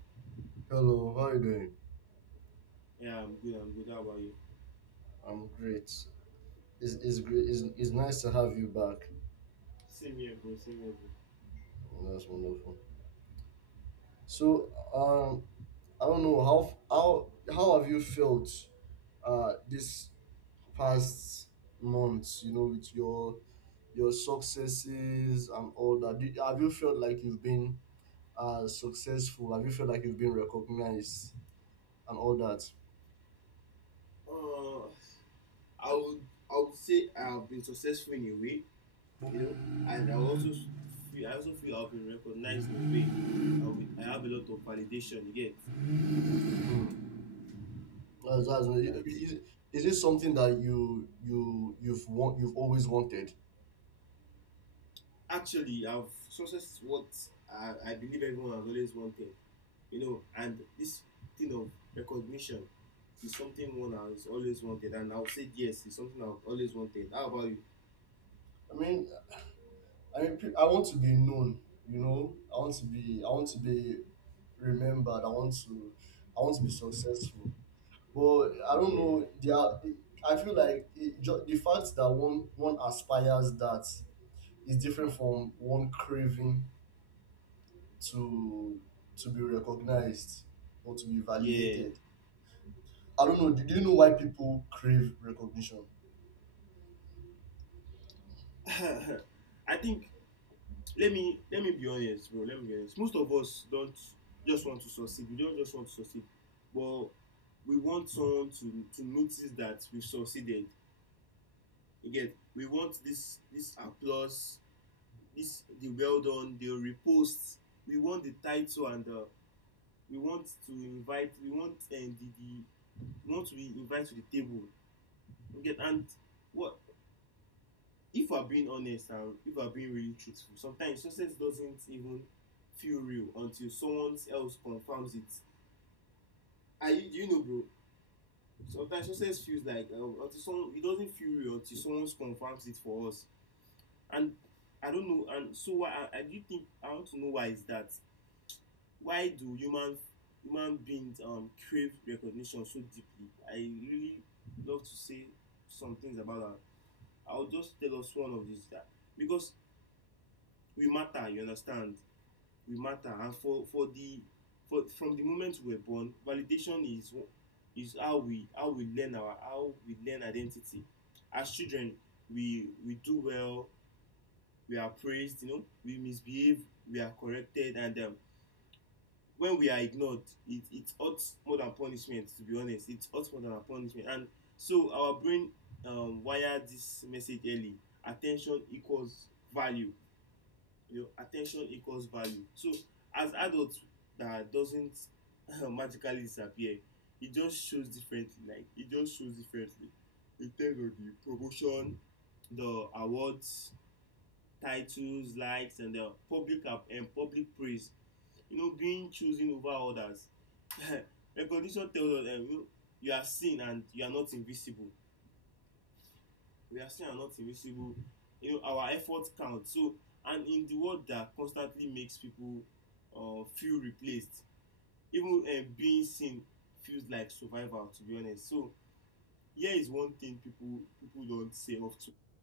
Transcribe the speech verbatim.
Hello, how are you doing? Yeah, I'm good. I'm good. How about you? I'm great. It's, it's great. It's, it's nice to have you back. Same here, bro. Same here, bro. That's wonderful. So, um, I don't know how how how have you felt uh this past months? You know, with your your successes and all that. Did, have you felt like you've been uh successful? Have you felt like you've been recognized and all that? Uh, I would I would say I have been successful in a way, you know, and I also feel I also feel I've been recognized in a way. I, would, I have a lot of validation. You get? That's, that's, is, is it something that you you you've want you've always wanted? Actually, I've success is what I, I believe everyone has always wanted. You know, and this thing of recognition is something one has always wanted, and I'll say yes, it's something I've always wanted. How about you? I mean, I mean, pe- I want to be known. You know, I want to be I want to be remembered. I want to I want to be successful. But I don't Yeah. know. There, are, I feel like it, ju- the fact that one one aspires that is different from one craving to to be recognized or to be Yeah. validated. I don't know. Do do you know why people crave recognition? I think let me let me be honest, bro. Let me be honest. Most of us don't just want to succeed. We don't just want to succeed, but we want someone to to notice that we've succeeded. Again, we want this this applause, this the well done, the repost. We want the title and uh, we want to invite. We want uh, the the we want to be invited to the table. Again, and what if we're being honest and if we're being really truthful, sometimes success doesn't even feel real until someone else confirms it. I do you know, bro? Sometimes success feels like uh, until someone it doesn't feel real until someone confirms it for us. And I don't know. And so why I, I do think I want to know why is that? Why do human human beings um crave recognition so deeply? I really love to say some things about that. I'll just tell us one of these that because we matter, you understand? We matter, and for for the for from the moment we were born, validation is is how we how we learn our how we learn identity. As children, we we do well, we are praised, you know, we misbehave, we are corrected, and um, when we are ignored, it it hurts more than punishment. To be honest, it hurts more than a punishment, and so our brain um, wired this message early: attention equals value. You know, attention equals value. So as adults, that doesn't magically disappear. It just shows differently. Like it just shows differently in terms of the promotion, the awards, titles, likes, and the public ap- and public praise. You know, being chosen over others. Recognition tells us um, you know, you are seen and you are not invisible. We are seen and not invisible. You know, our efforts count. So, and in the world that constantly makes people uh, feel replaced, even uh, being seen feels like survival. To be honest, so here is one thing people people don't say often.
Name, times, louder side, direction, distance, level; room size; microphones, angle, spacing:
voice 1, 0.7-1.7 5.2-6.0 6.8-9.1 11.4-11.5 11.9-12.8 14.3-15.4 16.0-18.7 19.2-20.1 20.8-21.4 21.8-23.4 23.9-27.8 28.4-31.3 32.1-32.7 46.7-46.9 48.2-49.4 49.7-53.3 63.3-63.4 65.2-65.4 68.7-69.8 70.1-74.1 74.6-75.9 76.4-77.3 78.1-84.0 84.6-86.7 88.0-88.8 89.2-90.4 90.8-91.9 93.2-95.8 96.9-97.4 98.2-98.3, right 8 dB, 85° right, 1.0 m, -31 dB
voice 2, 3.0-4.3 9.1-9.2 9.9-11.1 31.3-31.4 34.3-35.2 35.8-38.6 39.3-39.6 39.8-40.7 41.1-43.1 43.6-45.5 46.3-46.7 47.5-47.8 48.4-48.5 48.8-49.2 55.3-59.3 59.9-61.0 61.4-62.7 63.2-67.6 76.6-77.5 78.9-79.2 91.4-91.9 98.6-99.3 99.7-100.1 100.9-104.2 104.4-106.3 106.7-107.1 107.6-110.7 112.0-114.6 115.3-117.6 117.9-119.3 120.1-122.6 123.0-124.7 125.5-126.1 126.5-126.8 128.1-132.2 132.8-135.4 136.8-137.7 138.6-143.2 144.1-144.3 144.8-147.9 148.5-148.6 149.0-150.0 150.4-154.2 154.6-155.3 155.7-156.6 157.3-158.8 159.2-159.5 160.8-162.0 162.7-164.3 164.7-167.3 167.8-170.8 171.3-172.0 172.3-173.7 174.7-178.2 179.4-184.3 184.6-185.5 185.8-187.8 188.0-189.9 190.9-192.8 193.1-193.9 194.2-195.1 195.5-196.8 197.2-199.9 200.4-202.0 202.5-203.7 204.6-207.9 208.5-210.2 210.7-211.1 211.4-212.7 213.0-214.9 216.7-218.1 218.4-220.0 220.2-222.6 223.1-224.3 225.1-226.4 226.8-228.7 229.6-232.1, equal, 25° left, 1.0 m, -37 dB
sound 1, 39.2-41.3 42.4-45.2 45.7-47.9, right 3 dB, 60° right, 1.0 m, -34 dB
2.4 x 2.3 x 3.2 m
omnidirectional pair, 1.1 m